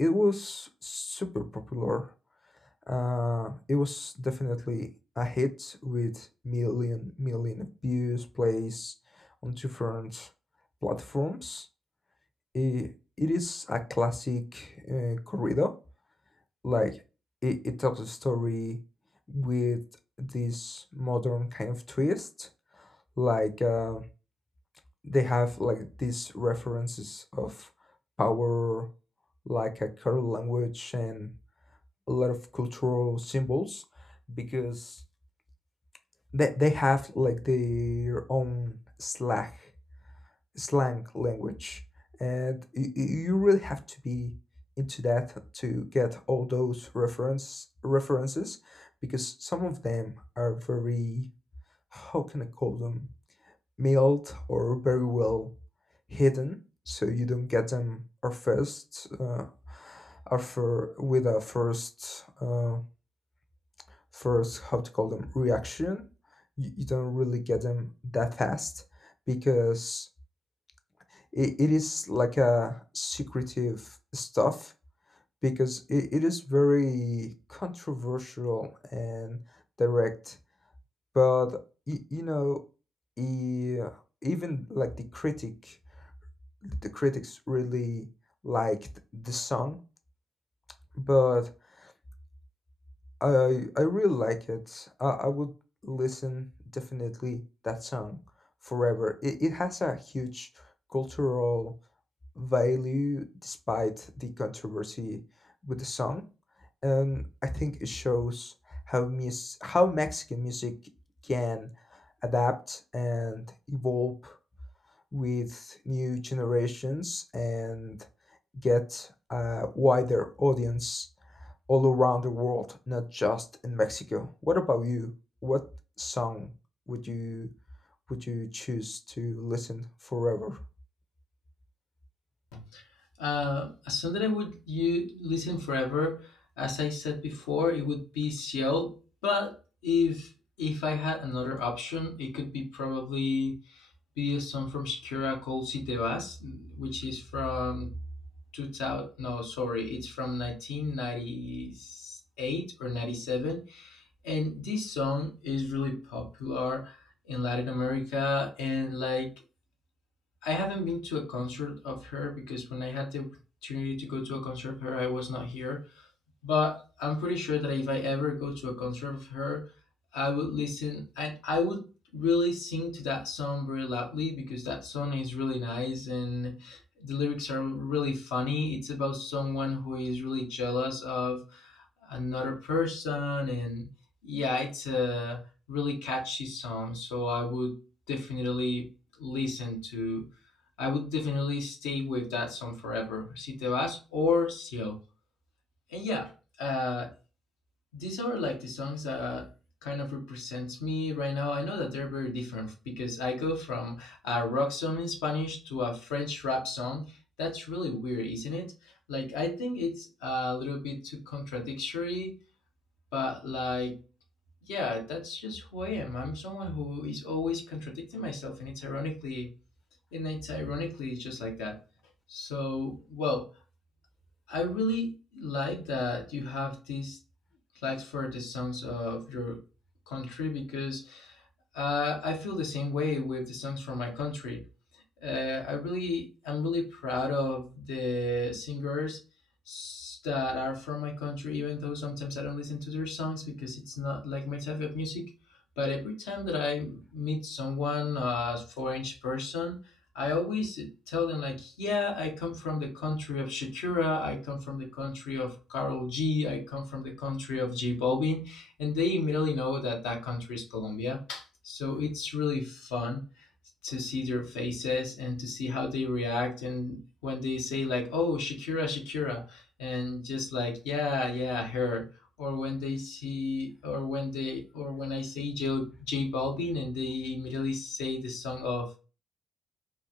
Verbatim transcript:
it was super popular. Uh, it was definitely a hit with million million views, plays on different platforms. It, it is a classic uh, corrido. Like it, it tells a story with this modern kind of twist. Like uh, they have like these references of power, like a curl language and a lot of cultural symbols, because they, they have like their own slang slang language, and you, you really have to be into that to get all those reference references, because some of them are very, how can I call them, mailed or very well hidden, so you don't get them or first uh, or for with a first uh, first, how to call them, reaction. You, you don't really get them that fast, because it, it is like a secretive stuff, because it, it is very controversial and direct. But y- you know, e- even like the critic the critics really liked the song, but i i really like it. i, I would listen definitely that song forever. It, it has a huge cultural value despite the controversy with the song, and I think it shows how mus- how Mexican music can adapt and evolve with new generations and get a wider audience all around the world, not just in Mexico. What about you? What song would you would you choose to listen forever? Uh, a song that I would you listen forever, as I said before, it would be Ciel. But if if I had another option, it could be probably be a song from Shakira called Si Te Vas, which is from two thousand. No, sorry, it's from nineteen ninety-eight or ninety-seven, and this song is really popular in Latin America. And like, I haven't been to a concert of her because when I had the opportunity to go to a concert of her, I was not here. But I'm pretty sure that if I ever go to a concert of her, I would listen and I would really sing to that song very loudly because that song is really nice and the lyrics are really funny. It's about someone who is really jealous of another person, and yeah, it's a really catchy song. So I would definitely listen to I would definitely stay with that song forever. Si te vas or Cielo. And yeah, uh, these are like the songs that kind of represents me right now. I know that they're very different because I go from a rock song in Spanish to a French rap song. That's really weird, isn't it? Like, I think it's a little bit too contradictory, but like, yeah, that's just who I am. I'm someone who is always contradicting myself, and it's ironically and it's ironically just like that. So, well, I really like that you have these likes for the songs of your country because uh, I feel the same way with the songs from my country. Uh, I really, I'm really proud of the singers s- that are from my country, even though sometimes I don't listen to their songs because it's not like my type of music. But every time that I meet someone, a foreign person, I always tell them like, yeah, I come from the country of Shakira, I come from the country of Karol G, I come from the country of J Balvin, and they immediately know that that country is Colombia. So it's really fun to see their faces and to see how they react and when they say like, oh, Shakira, Shakira, and just like, yeah, yeah, her. Or when they see or when they or when I say j, j Balvin and they immediately say the song of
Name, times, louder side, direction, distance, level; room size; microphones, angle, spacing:
voice 1, 0.0-2.1 2.9-4.9 5.2-8.9 9.4-10.3 10.8-11.7 12.5-12.9 13.2-15.7 16.6-16.9 17.4-18.8 19.3-19.8 20.2-22.5 22.8-22.9 23.2-24.0 25.0-27.7 28.2-28.9 29.5-31.3 32.1-33.8 34.3-35.0 36.3-39.5 40.5-41.8 42.2-43.8 44.0-44.3 44.8-45.2 45.5-51.3 51.9-53.1 53.8-55.5 56.1-56.6 56.9-62.8 64.1-66.0 66.6-67.9 68.1-68.7 69.3-70.1 71.3-73.8 74.1-74.7 75.4-79.4 79.8-80.4 81.1-81.6 81.9-82.6 83.2-83.9 84.2-85.7 86.6-88.1 88.4-88.8 89.1-89.8 91.1-91.5 93.2-95.5 95.8-96.4 96.7-98.2 98.7-100.5 100.9-101.7 102.4-105.2 105.6-106.2 106.8-108.5 108.9-110.7 111.2-111.7 112.2-114.3 115.1-118.0 118.6-121.1 121.7-125.1 125.4-125.6 126.0-126.5 126.9-127.5 128.1-129.8 130.1-130.6, left 2 dB, 35° left, 0.5 m, -29 dB
voice 2, 132.5-132.8 133.2-139.6 139.8-140.3 140.6-143.9 144.2-148.0 148.5-157.0 157.2-159.3 160.4-163.3 163.6-166.1 166.4-169.7 170.1-171.8 172.1-183.9 184.2-185.4 185.7-188.9 189.2-190.3 190.8-195.0 195.9-196.3 196.6-197.1 197.9-199.5 199.8-212.4 213.1-214.0 214.7-219.5 220.1-221.8 222.3-223.5 224.5-227.2 227.8-229.6 230.1-231.4 231.7-234.6 235.2-239.2 239.7-245.3 245.8-249.8 250.1-263.2 263.8-272.1 272.4-279.0, left 3 dB, 85° left, 0.6 m, -32 dB
2.8 x 2.3 x 2.4 m
hypercardioid pair, 40°, 0 cm